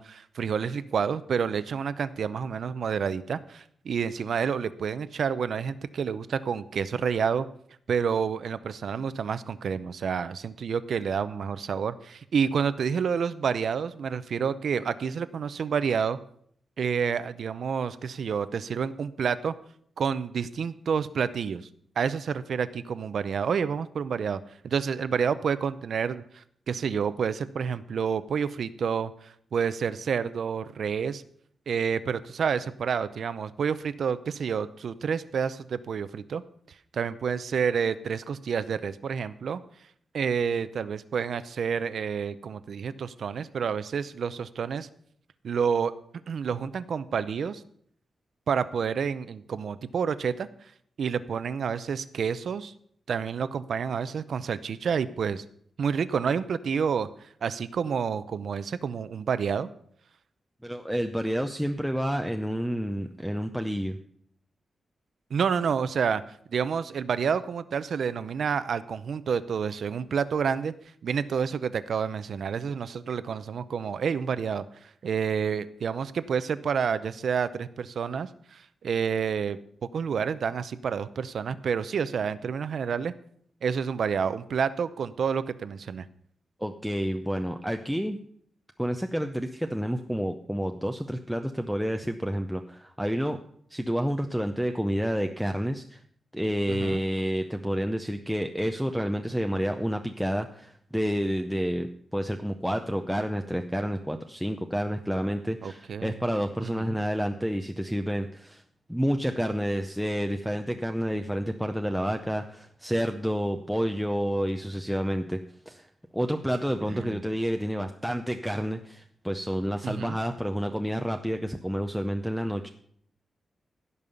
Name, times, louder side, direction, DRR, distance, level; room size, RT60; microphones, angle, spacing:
voice 1, 0.0-7.5 7.9-16.2 16.8-19.5 20.0-21.7 22.0-31.2 31.7-36.4 36.9-39.6 40.1-44.9 45.4-45.9 46.3-47.6 48.5-50.5 51.0-52.7 53.1-55.4 55.8-57.1 57.4-59.7 65.3-66.2 66.5-70.7 71.0-79.6 79.9-83.1 83.6-86.1 96.7-97.0 105.6-106.2 106.8-107.0 116.9-117.2 119.8-120.2, right 6 dB, 65° right, 13 dB, 0.6 m, -29 dB
voice 2, 60.6-64.0 86.6-88.2 88.8-93.4 93.7-96.0 96.3-108.6 108.9-115.4 115.7-115.9 116.1-122.7, equal, ahead, 4 dB, 0.6 m, -29 dB
16.0 x 5.5 x 6.8 m, 0.63 s
wide cardioid pair, 145°, 0 cm